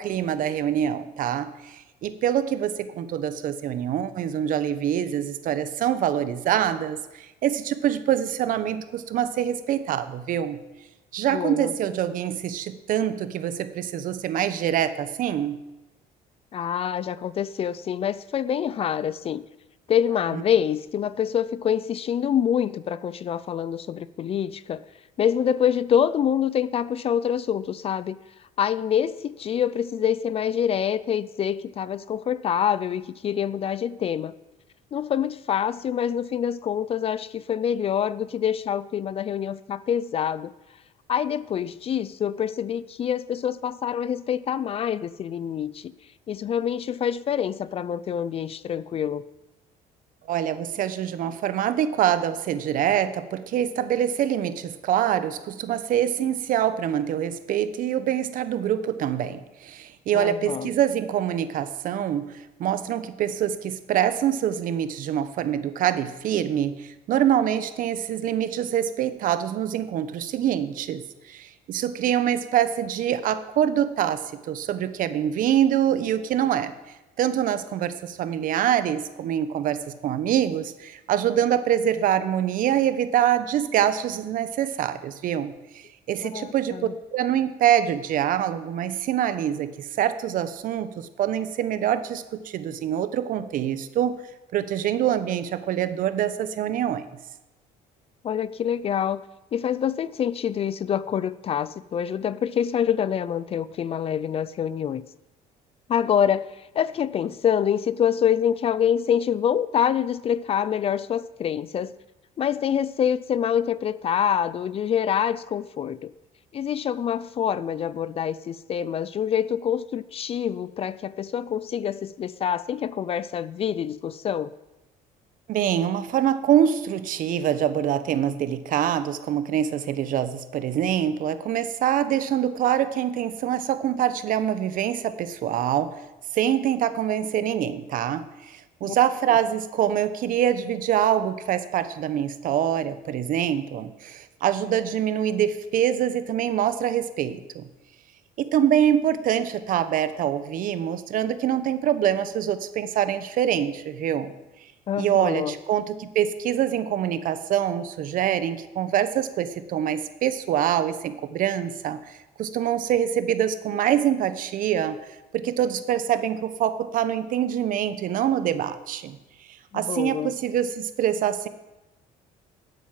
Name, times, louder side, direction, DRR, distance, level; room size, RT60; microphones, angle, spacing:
voice 1, 0.0-10.6 11.1-15.6 50.3-71.0 71.3-76.7 77.2-94.2 94.5-97.1 125.5-135.9 136.3-147.7 148.4-154.3 155.0-165.0 165.3-169.2 169.5-171.5, right 10 dB, 60° right, 12 dB, 1.0 m, -25 dB
voice 2, 11.3-11.7 16.5-19.5 19.9-24.8 25.2-28.2 28.6-34.3 34.9-40.5 41.1-45.9 46.3-49.2 60.1-60.7 86.2-86.9 98.2-99.2 99.5-105.0 105.9-111.9 112.4-116.1 116.5-124.5 138.8-138.9 154.9-155.6 169.7-170.4, left 9 dB, 35° left, 17 dB, 0.4 m, -26 dB
12.5 x 8.3 x 7.4 m, 1.0 s
cardioid pair, 130°, 16 cm